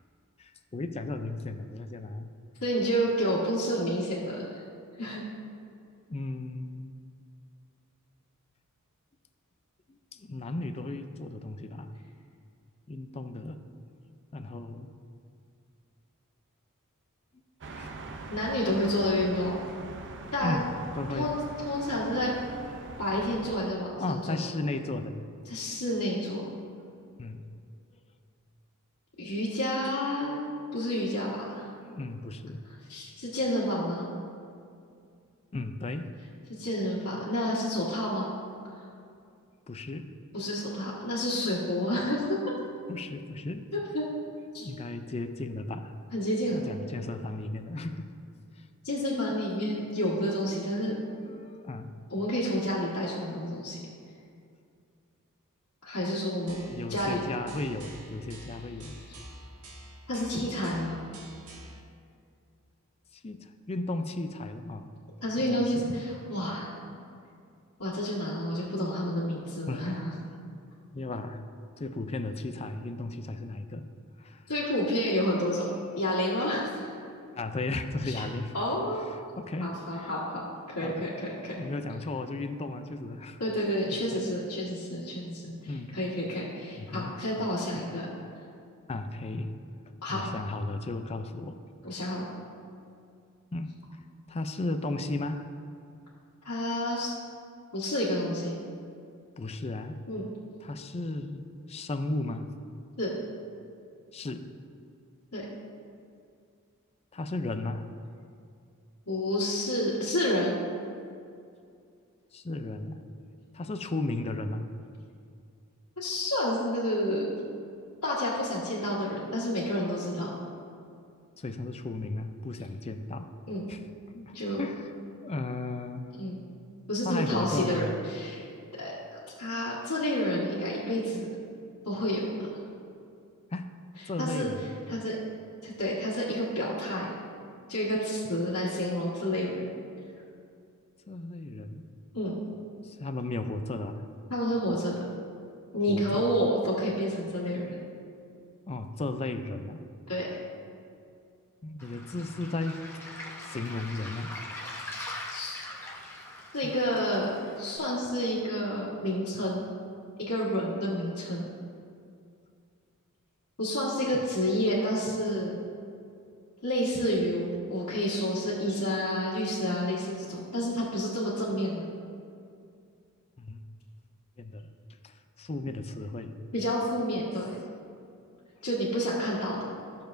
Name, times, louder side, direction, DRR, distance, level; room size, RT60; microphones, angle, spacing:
voice 1, 0.4-2.3 6.1-7.0 9.9-11.9 12.9-13.6 14.3-14.9 17.8-17.9 20.4-20.7 21.0-21.4 24.0-25.3 27.2-27.4 31.8-32.6 35.5-36.1 39.1-39.2 39.7-40.1 42.9-43.7 44.6-45.9 46.5-48.1 48.6-48.7 50.9-51.9 56.0-56.2 56.7-59.0 63.1-64.9 65.4-65.9 69.7-69.9 70.9-71.4 71.8-73.9 74.2-74.5 75.4-75.5 77.3-78.5 79.0-80.1 80.8-81.1 81.6-84.3 85.7-86.0 86.8-87.1 88.9-89.6 90.1-91.6 93.5-94.0 94.3-95.5 99.4-100.0 100.6-101.4 101.7-102.5 104.1-104.5 107.1-107.9 112.3-113.0 113.5-114.7 121.4-123.3 123.7-123.8 124.3-124.9 125.2-126.1 127.0-127.9 133.5-133.7 134.1-134.7 141.1-141.8 142.8-144.1 145.9-146.3 148.7-149.8 151.6-152.8 153.4-154.3 156.6-156.7 164.1-164.2 173.4-173.6 174.4-174.7 175.0-176.4, left 2 dB, 30° left, 8 dB, 0.4 m, -35 dB
voice 2, 2.6-4.5 5.0-5.2 18.3-19.6 20.3-20.6 21.1-21.3 21.6-22.3 23.0-24.4 25.5-26.5 29.2-30.4 30.7-31.7 32.9-34.1 36.5-38.3 40.3-42.4 43.7-44.1 44.5-44.7 46.1-46.6 48.8-51.0 52.1-53.8 55.8-56.6 56.9-57.2 60.1-61.0 65.2-66.7 67.8-70.1 74.5-75.6 76.0-76.9 78.0-78.3 78.5-79.1 79.6-80.4 80.7-81.5 83.4-85.5 85.9-88.1 90.0-90.4 91.8-92.2 96.4-97.1 97.7-98.6 100.1-100.3 103.0-103.1 105.3-105.4 109.1-110.5 116.0-117.3 118.0-120.4 123.5-123.6 124.1-124.6 126.2-126.4 126.9-128.4 128.8-129.0 129.4-131.2 131.8-132.2 134.2-134.5 134.9-135.2 135.6-137.1 137.7-139.7 142.1-142.3 144.3-144.9 145.7-147.8 150.1-150.3 155.3-155.6 156.5-159.7 160.2-161.5 163.6-165.6 166.6-171.8 176.5-177.5 178.6-179.6, equal, 75° left, -10 dB, 1.6 m, -29 dB
sound 1, 17.6-23.6, right 3 dB, 55° right, 0.6 m, -43 dB
sound 2, 56.5-61.8, right 1 dB, 80° right, 1.3 m, -48 dB
Waves surf, 151.8-157.8, left 1 dB, 10° left, 0.9 m, -42 dB
15.0 x 6.8 x 2.6 m, 2.4 s
head